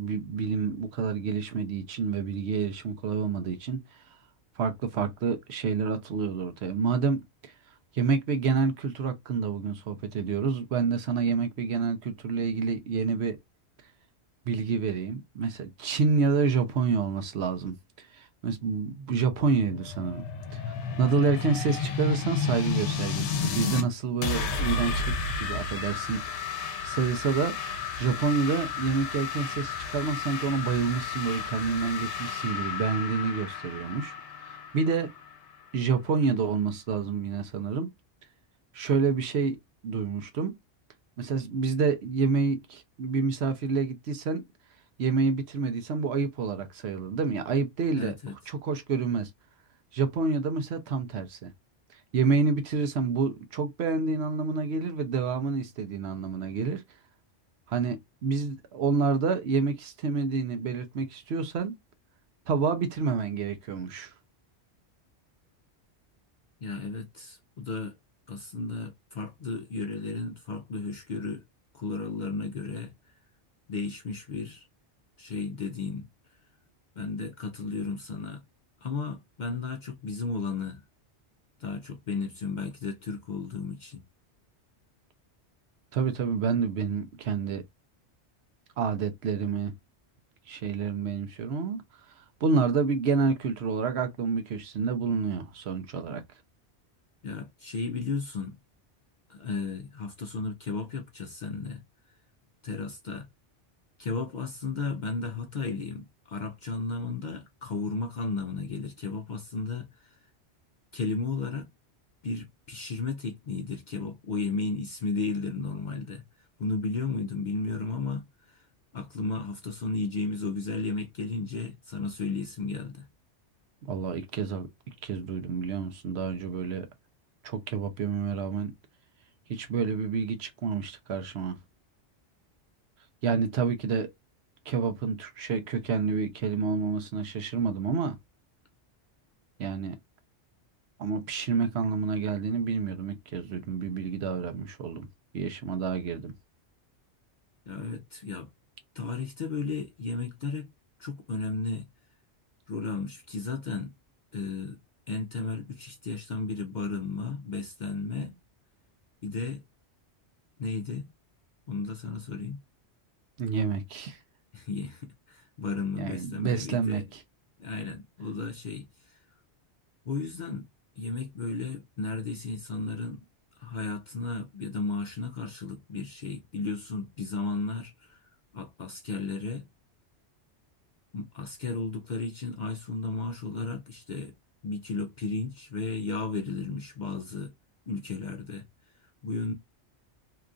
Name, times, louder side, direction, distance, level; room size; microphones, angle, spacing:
voice 1, 0.0-4.0 4.6-7.5 7.9-13.4 14.5-20.3 20.5-27.6 28.0-34.1 34.5-35.1 35.7-37.9 38.7-39.6 39.8-40.6 41.2-44.4 45.0-48.2 48.5-49.3 49.9-51.5 51.9-56.8 57.7-61.8 62.5-64.1 85.9-87.6 88.8-89.7 90.5-96.2 123.8-126.9 127.4-128.7 129.5-131.6 133.2-134.1 134.7-138.2 139.6-140.0 141.0-145.1 145.3-146.3 163.4-164.2 166.0-167.2, right 5 dB, 70° right, 0.9 m, -28 dB
sound 1, 19.3-23.8 24.2-35.8, left 6 dB, 85° left, 0.9 m, -32 dB
voice 2, 47.9-48.3 66.6-67.9 68.3-71.4 71.7-72.9 73.7-74.7 75.2-76.1 77.0-78.4 78.8-80.8 81.6-84.0 97.2-98.5 99.3-101.8 102.6-103.3 104.0-110.2 110.9-111.7 112.2-116.2 116.6-118.7 118.9-123.1 147.7-148.5 148.9-150.7 151.0-151.9 152.7-153.9 154.3-154.8 155.1-158.3 159.2-159.6 160.6-161.1 161.7-162.6 164.5-167.0 167.6-169.2 170.1-170.7 171.0-173.2 173.6-178.2 178.5-179.7 181.1-184.3 184.6-187.5 187.9-188.7 189.2-189.5, left 4 dB, 60° left, 0.5 m, -34 dB
2.9 x 2.3 x 2.4 m
omnidirectional pair, 1.2 m